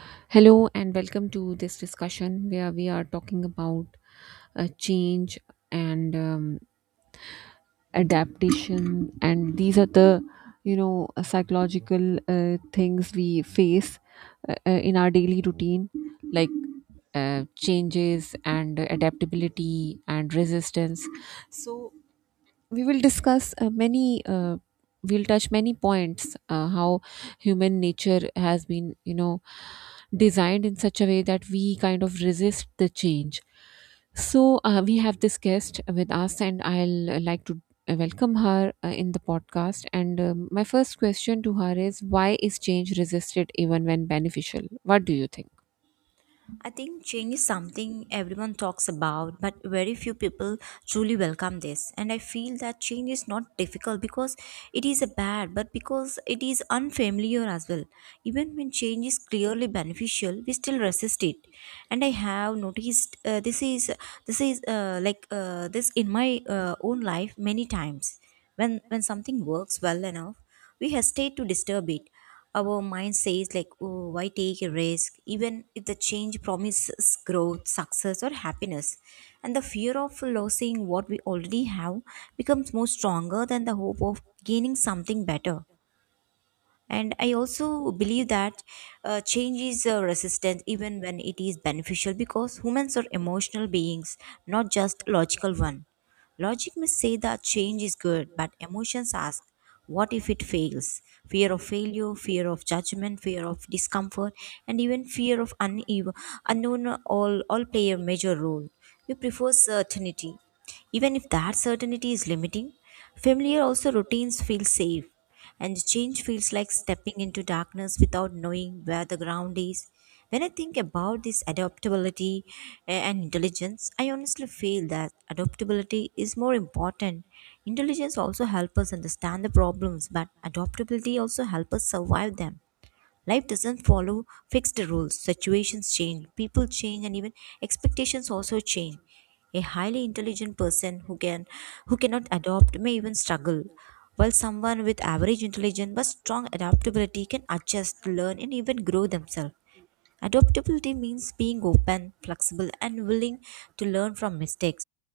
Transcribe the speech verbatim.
Hello and welcome to this discussion where we are talking about uh, change and um, adaptation, and these are the you know uh, psychological uh, things we face uh, uh, in our daily routine, like uh, changes and adaptability and resistance. So we will discuss uh, many uh, we'll touch many points, uh, how human nature has been you know designed in such a way that we kind of resist the change. So uh, we have this guest with us, and I'll uh, like to uh, welcome her uh, in the podcast. And um, my first question to her is, why is change resisted even when beneficial? What do you think? I think change is something everyone talks about, but very few people truly welcome this. And I feel that change is not difficult because it is a bad, but because it is unfamiliar as well. Even when change is clearly beneficial, we still resist it. And I have noticed uh, this is this is uh, like uh, this in my uh, own life many times. When when something works well enough, we hesitate to disturb it. Our mind says like, oh, why take a risk even if the change promises growth, success, or happiness. And the fear of losing what we already have becomes more stronger than the hope of gaining something better. And I also believe that uh, change is uh, resistant even when it is beneficial because humans are emotional beings, not just logical one. Logic may say that change is good, but emotions ask, what if it fails? Fear of failure, fear of judgment, fear of discomfort, and even fear of uneven, unknown all, all play a major role. We prefer certainty, even if that certainty is limiting. Familiar also routines feel safe, and change feels like stepping into darkness without knowing where the ground is. When I think about this adaptability eh, and intelligence, I honestly feel that adaptability is more important. Intelligence also helps us understand the problems, but adaptability also helps us survive them. Life doesn't follow fixed rules. Situations change, people change, and even expectations also change. A highly intelligent person who can who cannot adopt may even struggle, while someone with average intelligence but strong adaptability can adjust, learn, and even grow themselves. Adaptability means being open, flexible, and willing to learn from mistakes.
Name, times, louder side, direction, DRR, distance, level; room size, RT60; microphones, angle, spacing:
voice 1, 0.0-3.9 4.2-5.4 5.7-6.6 7.2-7.5 7.9-10.3 10.6-16.8 17.1-21.9 22.7-24.6 25.0-33.4 34.2-37.6 37.9-45.3, right 15 dB, 30° right, 0.9 m, -25 dB
voice 2, 46.5-68.1 68.6-70.3 70.8-85.6 86.9-95.8 96.4-99.4 99.9-100.9 101.3-108.7 109.1-110.4 110.7-115.1 115.4-119.8 120.3-132.6 133.3-137.6 137.8-139.0 139.5-149.5 150.2-154.8, right 36 dB, 45° right, 2.4 m, -29 dB
open air
supercardioid pair, 175°, 0 cm